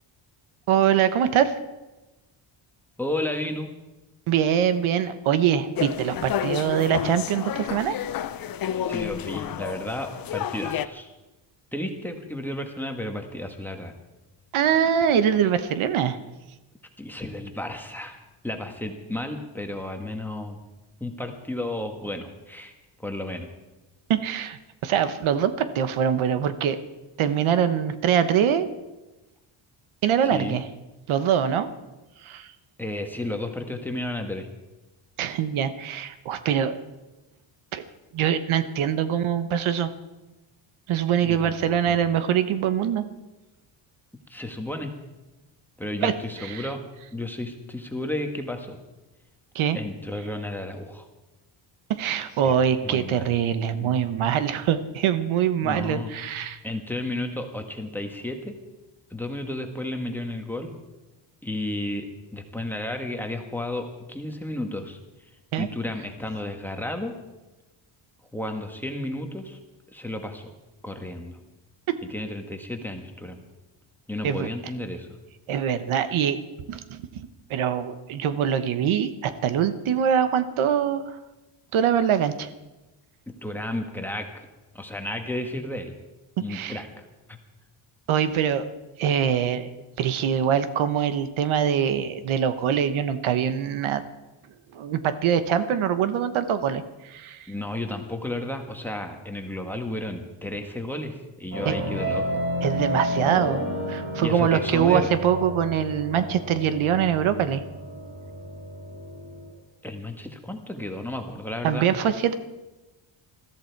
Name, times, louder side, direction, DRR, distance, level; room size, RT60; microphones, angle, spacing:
voice 1, 0.7-1.5 4.3-8.0 14.5-16.2 24.1-26.8 27.2-28.7 30.0-30.6 31.1-31.7 32.2-32.5 35.2-36.8 37.7-37.8 38.1-39.9 40.9-43.0 46.0-46.1 46.4-46.7 49.5-49.8 51.9-56.6 65.5-65.7 71.9-72.0 74.2-74.5 75.5-76.4 76.7-81.2 81.7-82.5 86.5-86.8 88.1-88.6 89.0-89.7 90.0-94.0 94.7-97.5 101.6-101.8 102.6-107.6 111.6-112.3, right 9 dB, 75° right, 11 dB, 1.2 m, -23 dB
voice 2, 3.0-3.7 8.9-11.1 11.7-13.9 17.0-18.2 18.4-20.6 21.0-22.7 23.0-23.5 30.2-30.6 32.8-34.5 41.2-42.0 44.3-44.9 45.8-46.8 47.1-48.8 49.7-51.0 52.4-52.5 52.8-53.3 53.8-53.9 55.6-56.1 56.6-58.6 59.1-60.7 61.4-65.0 65.6-67.1 68.3-69.6 69.9-70.5 70.8-71.4 72.1-73.4 74.1-75.1 83.3-84.5 84.7-85.9 86.4-87.4 97.5-102.4 104.2-105.1 109.8-111.9, left 1 dB, 5° left, 4 dB, 1.4 m, -32 dB
sound 1, 5.8-10.9, left 10 dB, 45° left, 0.6 m, -30 dB
sound 2, 101.5-109.5, equal, 45° right, 6.1 m, -31 dB
21.0 x 14.0 x 4.6 m, 1.1 s
cardioid pair, 170°, 48 cm